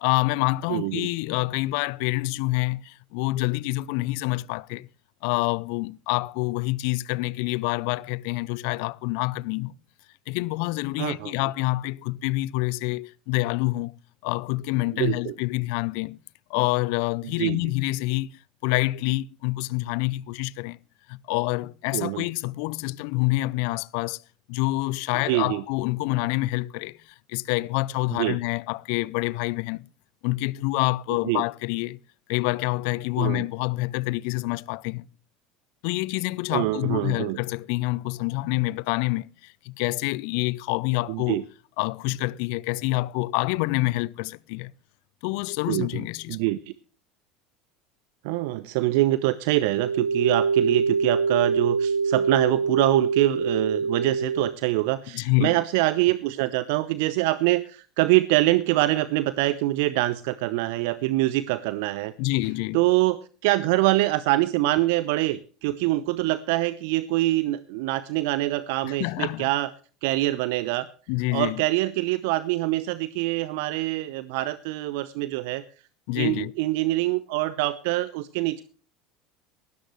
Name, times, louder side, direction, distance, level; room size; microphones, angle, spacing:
voice 1, 0.0-4.9 5.2-9.7 10.3-13.9 14.2-16.2 16.5-18.3 18.6-20.8 21.1-24.2 24.5-27.0 27.3-29.9 30.2-32.0 32.3-35.0 35.8-41.4 41.8-44.7 45.2-46.4 55.1-55.6 62.2-62.8 68.8-69.5 71.1-71.6 76.1-76.5, left 21 dB, 65° left, 0.5 m, -27 dB
voice 2, 0.7-1.1 11.0-11.3 14.9-15.3 17.2-17.7 21.9-22.2 25.3-25.6 28.1-28.4 31.2-31.4 33.2-33.5 36.5-37.4 41.1-41.4 45.7-46.7 48.2-62.1 62.7-69.7 70.0-70.8 71.3-75.6 76.1-78.6, right 17 dB, 65° right, 0.8 m, -25 dB
sound 1, 49.6-54.5, right 5 dB, 90° right, 1.1 m, -25 dB
18.5 x 12.5 x 3.1 m
figure-of-eight pair, 70°, 0 cm